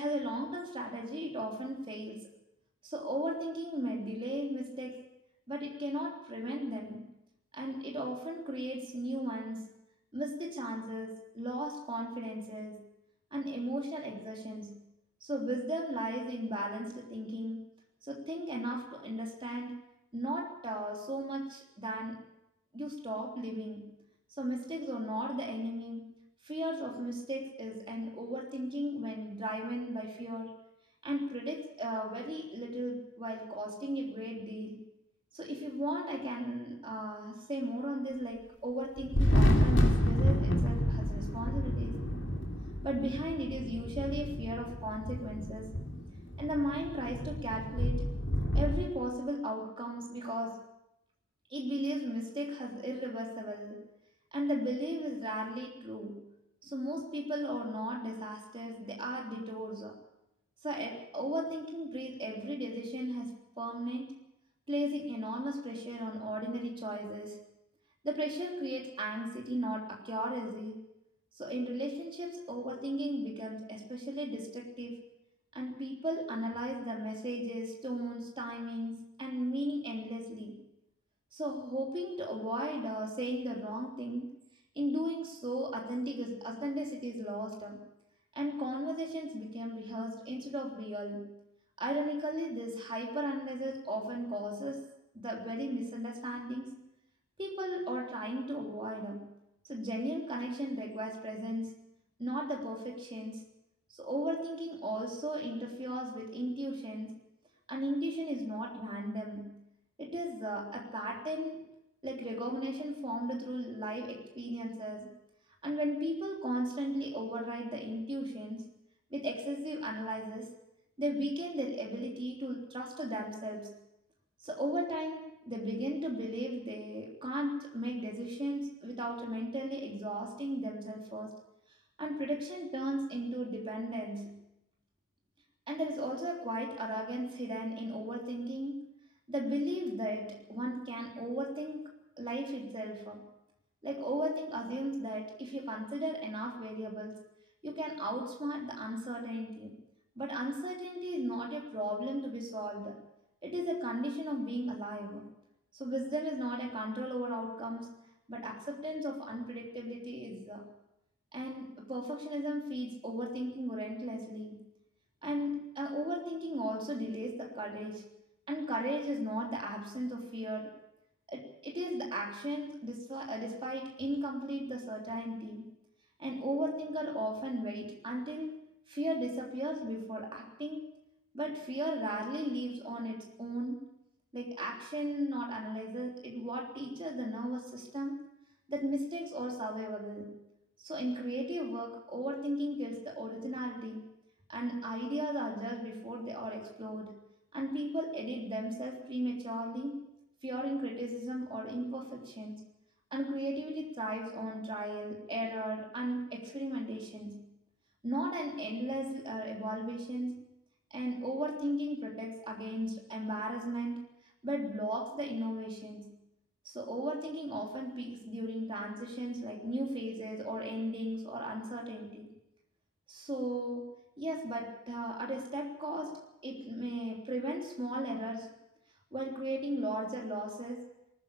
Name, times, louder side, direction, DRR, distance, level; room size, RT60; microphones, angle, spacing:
voice 1, 0.0-2.3 2.8-5.0 5.5-7.1 7.5-9.6 10.1-12.8 13.3-14.8 15.2-17.6 18.0-19.7 20.1-22.2 22.7-24.0 24.4-26.1 26.4-30.5 31.0-34.8 35.3-41.9 42.8-45.7 46.4-48.0 48.5-50.6 51.5-53.9 54.3-56.3 56.6-60.0 60.6-64.2 64.7-67.4 68.0-70.8 71.3-75.0 75.5-80.6 81.3-84.3 84.7-87.8 88.3-91.3 91.8-94.8 95.1-96.7 97.4-99.3 99.6-101.7 102.2-103.4 103.9-107.1 107.7-109.6 110.0-111.6 112.0-115.1 115.6-118.7 119.1-120.5 121.0-123.8 124.4-131.4 132.0-134.4 135.7-138.8 139.3-141.9 142.2-143.2 143.8-147.2 147.6-149.8 150.2-153.0 153.4-155.3 155.7-157.9 158.3-160.7 161.3-164.6 165.2-168.1 168.5-170.7 171.3-175.6 176.2-178.6 178.9-180.8 181.3-183.9 184.3-188.2 188.7-190.4 190.8-194.0 194.5-197.2 197.5-200.0 200.4-202.6 203.1-207.5 208.0-210.4 210.9-214.1 214.4-216.2 216.6-222.3 223.1-223.9 224.2-228.5 229.1-230.8, equal, 25° right, 0 dB, 3.4 m, -36 dB
Thunder, 39.0-48.8, equal, 55° left, 2.6 m, -30 dB
19.5 x 14.0 x 9.9 m, 0.85 s
head